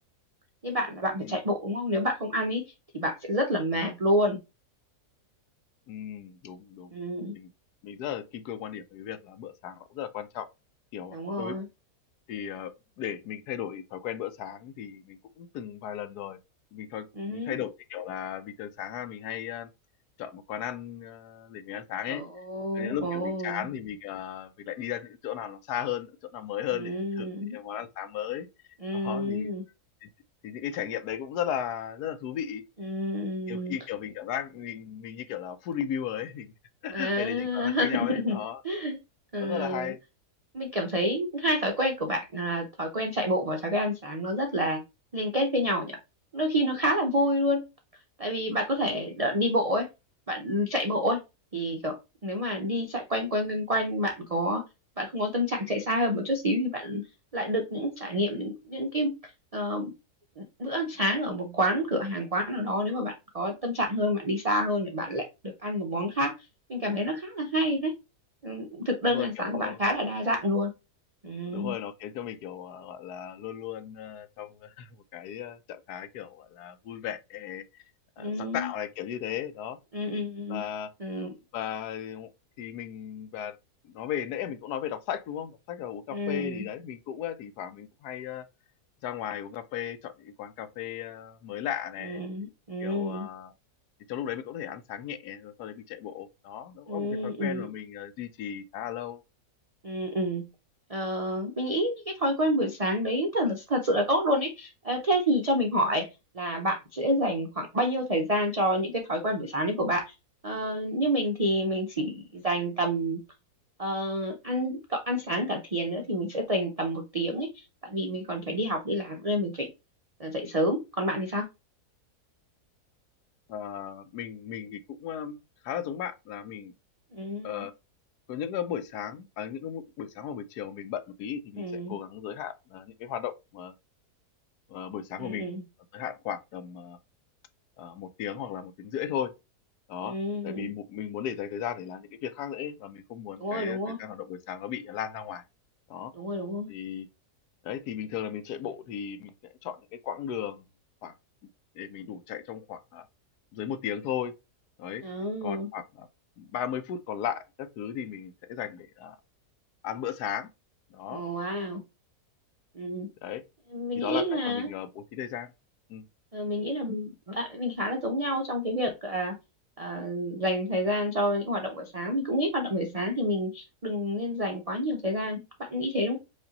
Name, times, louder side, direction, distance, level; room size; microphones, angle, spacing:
voice 1, 0.6-2.6 2.9-4.4 6.9-7.4 11.1-11.7 17.2-17.6 22.1-23.6 26.8-27.6 28.8-29.6 32.8-33.7 36.9-39.0 39.3-39.9 40.5-44.8 45.1-46.0 46.3-47.7 48.2-49.9 50.3-51.2 51.5-52.0 52.2-54.6 55.0-57.0 57.3-59.9 60.4-67.9 68.4-70.7 71.2-71.8 78.2-78.7 79.9-80.6 81.0-81.3 86.1-86.7 92.0-93.3 96.9-97.7 99.8-100.4 100.9-110.1 110.4-113.2 113.8-119.7 120.2-121.5 127.1-127.7 131.6-132.0 135.2-135.6 140.0-140.7 143.4-144.0 146.1-146.7 155.0-155.7 161.1-161.8 162.7-163.1 163.7-164.7 166.3-169.4 169.8-176.2, equal, 75° right, 0.3 m, -29 dB
voice 2, 5.9-6.9 7.3-7.5 7.8-10.5 10.9-11.5 12.3-16.4 16.7-19.7 20.2-22.2 22.7-28.5 28.9-29.5 30.0-30.1 30.4-32.6 33.5-36.5 36.8-38.6 39.4-40.0 69.1-69.8 71.5-77.8 78.2-79.8 80.5-80.9 81.5-82.3 82.6-83.6 83.8-88.4 89.0-92.2 92.8-93.5 94.1-99.2 123.5-126.7 127.4-127.7 128.3-133.7 134.7-135.5 135.9-137.0 137.8-139.3 139.9-140.2 140.4-145.4 145.9-146.1 146.7-147.1 147.6-149.3 149.6-150.6 151.0-151.1 151.7-153.1 153.5-154.3 154.8-155.0 155.4-156.1 156.4-159.2 159.8-160.5 160.9-161.2 163.2-163.4 164.0-165.5 165.9-166.1, left 9 dB, 75° left, 1.1 m, -36 dB
5.1 x 2.7 x 3.9 m
omnidirectional pair, 1.7 m